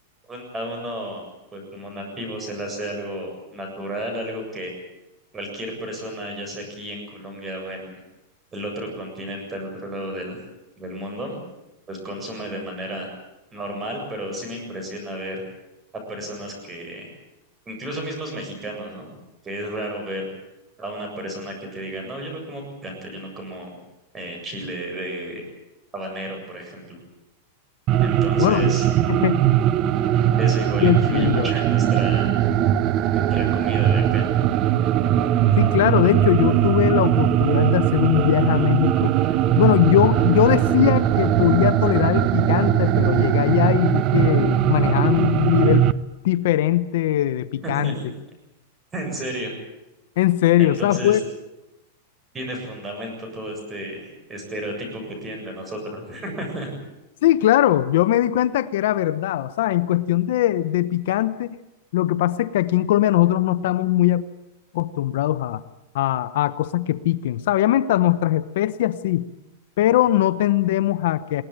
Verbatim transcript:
Un- A uno, pues como nativo, se le hace algo natural, algo que cualquier persona, ya sea aquí en Colombia o en el otro continente, al otro lado del, del mundo, pues consume de manera normal, pero sí me impresiona ver a personas que, incluso mismos mexicanos, ¿no? Que es raro ver a una persona que te diga, no, yo no como picante, yo no como eh, chile de habanero, por ejemplo. Órale. Entonces, eso igual influye mucho en nuestra, nuestra comida de acá. Sí, claro, de hecho yo tuve la oportunidad de hacer un viaje a México. Bueno, yo, yo decía que podía tolerar el picante, pero llegué allá y vi que manejaban un nivel diferente de picante. En serio. En serio, o sea, fue, Entonces, tiene fundamento todo este estereotipo que tienen de nosotros. sí, claro, yo me di cuenta que era verdad, o sea, en cuestión de, de picante, lo que pasa es que aquí en Colombia nosotros no estamos muy acostumbrados a, a, a cosas que piquen, o sea, obviamente a nuestras especias sí, pero no tendemos a que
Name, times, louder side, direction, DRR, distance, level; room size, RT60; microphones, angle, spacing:
voice 1, 0.3-4.7 5.3-7.9 8.5-10.4 10.8-11.4 11.9-13.1 13.5-15.4 16.1-17.1 17.7-19.2 19.4-20.3 20.8-23.7 24.1-25.4 25.9-27.0 28.0-28.9 30.4-32.5 33.1-34.2 47.6-48.2 48.9-49.5 50.6-51.2 52.3-56.7, right 1 dB, 15° right, 3 dB, 7.5 m, -32 dB
sound 1, 27.9-45.9, right 11 dB, 35° right, 0.8 m, -20 dB
voice 2, 28.4-28.7 29.1-29.4 30.8-31.5 35.6-39.1 39.6-45.9 46.2-47.9 50.2-51.2 57.2-61.6 61.9-64.2 64.7-65.6 65.9-69.3 69.8-71.4, left 13 dB, 65° left, 13 dB, 0.9 m, -20 dB
21.5 x 19.0 x 8.9 m, 0.97 s
supercardioid pair, 145°, 0 cm